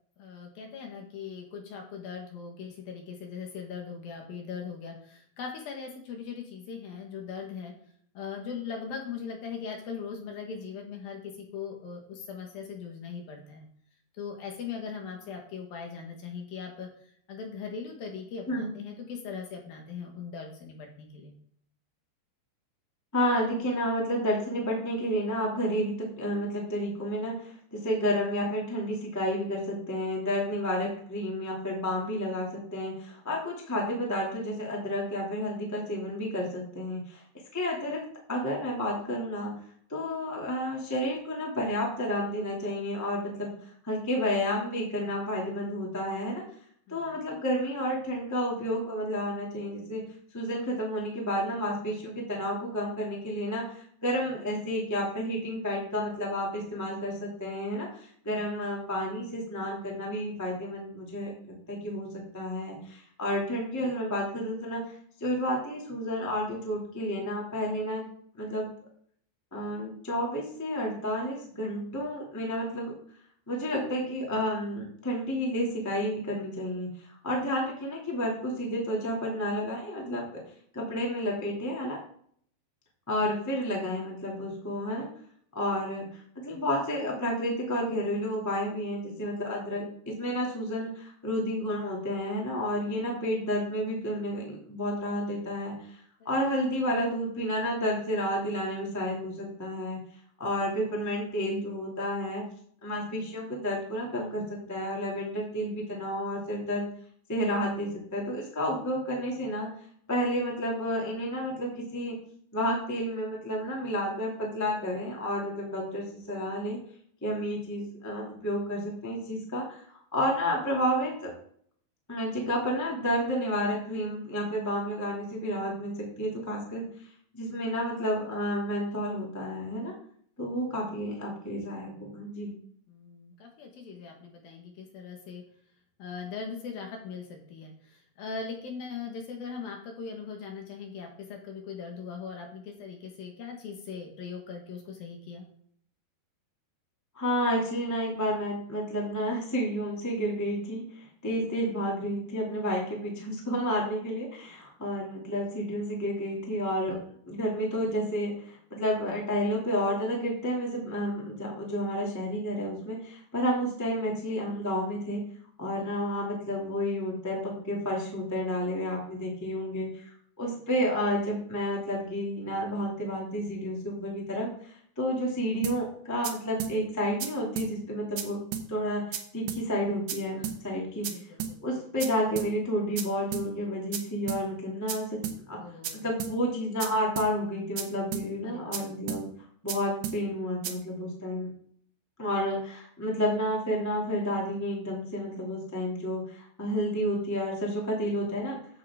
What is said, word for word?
अ, कहते हैं ना कि कुछ आपको दर्द हो किसी तरीके से, जैसे सिर दर्द हो गया, पेट दर्द हो गया, काफ़ी सारे ऐसी छोटी-छोटी चीज़ें हैं जो दर्द है, अ, जो लगभग मुझे लगता है कि आजकल रोज़मर्रा के जीवन में हर किसी को अ, उस समस्या से जूझना ही पड़ता है। तो ऐसे में अगर हम आपसे आपके उपाय जानना चाहें कि आप अगर घरेलू तरीके अपनाते हुँ। हैं, तो किस तरह से अपनाते हैं उन दर्द से निपटने के लिए? हाँ, देखिए ना मतलब दर्द से निपटने के लिए ना आप घरेलू तक अ, मतलब तरीकों में ना जैसे गर्म या फिर ठंडी सिकाई भी कर सकते हैं, दर्द निवारक क्रीम या फिर बाम भी लगा सकते हैं और कुछ खाद्य पदार्थों जैसे अदरक या फिर हल्दी का सेवन भी कर सकते हैं। इसके अतिरिक्त अगर मैं बात करूँ ना तो अ, शरीर को ना पर्याप्त आराम देना चाहिए और मतलब हल्के व्यायाम भी करना फ़ायदेमंद होता है, है ना? तो हुँ, मतलब गर्मी और ठंड का उपयोग मतलब आना चाहिए जैसे सूजन खत्म होने के बाद ना मांसपेशियों के तनाव को कम करने के लिए ना गर्म अ, सेक या फिर हीटिंग पैड का मतलब आप इस्तेमाल कर सकते हैं, है ना? हुँ, गर्म अ, पानी से स्नान करना भी फ़ायदेमंद मुझे लगता है कि हो सकता है। और ठंड की अगर मैं बात करूँ तो ना शुरुआती सूजन और जो चोट के लिए ना पहले ना मतलब अ, चौबीस से अड़तालीस घंटों में ना मतलब मुझे लगता है कि अम, ठंडी सिकाई करनी चाहिए और ध्यान रखिए ना कि बर्फ को सीधे त्वचा पर ना लगाएं मतलब कपड़े में लपेटें है ना और फिर लगाएँ मतलब उसको, है ना? और मतलब बहुत से अ, प्राकृतिक और घरेलू उपाय भी हैं, जैसे मतलब अदरक इसमें ना सूजन रोधी गुण होते हैं, है ना? और ये ना पेट दर्द में भी कहीं न कहीं बहुत राहत देता है। और हल्दी वाला दूध पीना ना दर्द से राहत दिलाने में सहायक हो सकता है। और पेपरमिंट तेल जो होता है, मांसपेशियों के दर्द को ना कम कर सकता है और लैवेंडर तेल भी तनाव और सिर दर्द से राहत दे सकता है। तो इसका उपयोग करने से ना पहले मतलब अ, इन्हें ना मतलब किसी वाहक तेल में मतलब ना मिलाकर पतला करें और मतलब डॉक्टर से सलाह लें कि हम ये चीज़ अ, उपयोग कर सकते हैं इस चीज़ का। और ना प्रभावित अ, जगह पर ना दर्द निवारक क्रीम या फिर बाम लगाने से भी राहत मिल सकती है, तो खासकर जिसमें ना मतलब अ, मेंथॉल होता है, है ना? तो वो काफ़ी आपके लिए सहायक होगा। जी। हुँ, काफ़ी अच्छी चीज़ें आपने बताई कि किस तरह से अ, दर्द से राहत मिल सकती है। अ, लेकिन अ, जैसे अगर हम आपका कोई अनुभव जानना चाहें कि आपके साथ कभी कोई दर्द हुआ हो और आपने किस तरीके से, क्या चीज़ से प्रयोग करके उसको सही किया? हाँ, एक्चुअली ना एक बार मैं मतलब ना सीढ़ियों से गिर गई थी। तेज़-तेज़ भाग रही थी अपने भाई के पीछे उसको मारने के लिए और मतलब सीढ़ियों से गिर गई थी और घर में तो जैसे मतलब अ, टाइलों पे और ज़्यादा गिरते हैं वैसे अम, ज जो हमारा शहरी घर है उसमें। पर हम उस टाइम एक्चुअली हम गाँव में थे और ना वहाँ मतलब वही होता है पक्के फर्श होते हैं डाले हुए आपने देखे ही होंगे। उस पे अ, जब मैं मतलब गिरी ना भागते-भागते सीढ़ियों से ऊपर की तरफ तो जो सीढ़ियों का मतलब एक साइड नहीं होती है जिसपे मतलब वो थोड़ा तीखी साइड होती है साइड की, जी, बिल्कुल। उस पे जाके मेरी ठोडी बहुत ज़ोर की बजी थी और मतलब ना सच अ, ओह! मतलब वो चीज़ ना आर-पार हो गई थी मतलब मेरी ना अरे और बाप रे! मतलब बहुत पेन हुआ था मतलब उस टाइम। और मतलब ना फिर ना फिर दादी ने एकदम से मतलब उस टाइम जो हल्दी होती है और सरसों का तेल होता है ना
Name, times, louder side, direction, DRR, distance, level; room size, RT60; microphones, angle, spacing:
voice 1, 0.2-7.7 8.1-13.7 14.2-21.3 46.9-47.2 58.4-58.5 96.2-96.3 132.9-135.4 136.0-145.5 151.3-151.4 165.8-165.9 180.4-180.5 181.1-181.8 185.6-186.1 188.4-189.0, left 6 dB, 60° left, 1 dB, 2.8 m, -40 dB
voice 2, 23.1-37.2 37.5-38.0 38.3-39.6 39.9-43.5 43.8-46.4 46.9-50.0 50.3-61.3 61.7-64.8 65.2-68.0 68.4-68.7 69.5-72.9 73.5-80.2 80.7-82.0 83.1-85.1 85.5-86.1 86.3-96.0 96.2-100.0 100.4-102.4 102.8-106.9 107.3-109.7 110.1-112.2 112.5-116.8 117.2-119.8 120.1-121.3 122.1-126.9 127.3-129.9 130.4-132.5 147.1-165.2 165.6-170.1 170.4-178.4 178.7-181.1 181.6-185.2 185.5-185.6 185.9-189.3 189.6-191.5 192.2-198.6, equal, 15° left, -3 dB, 0.5 m, -31 dB
sound 1, 175.6-175.8 176.2-176.3 176.6-176.7 177.2-177.3 177.6-177.7 178.2-178.3 178.5-178.7 179.1-179.2 179.5-179.6 180.1-180.2 180.4-180.6 181.0-181.1 181.4-181.5 182.0-182.1 182.4-182.5 183.0-183.1 183.3-183.5 183.9-184.0 184.3-184.4 184.9-185.0 185.2-185.4 185.8-185.9 186.2-186.3 186.8-186.9 187.2-187.3 187.8-187.9 188.1-188.3 188.7-188.8 189.1-189.2 189.7-189.8 190.0-190.2 190.6-190.7, right 8 dB, 90° right, 1.8 m, -33 dB
11.0 x 7.7 x 3.6 m, 0.62 s
omnidirectional pair, 5.3 m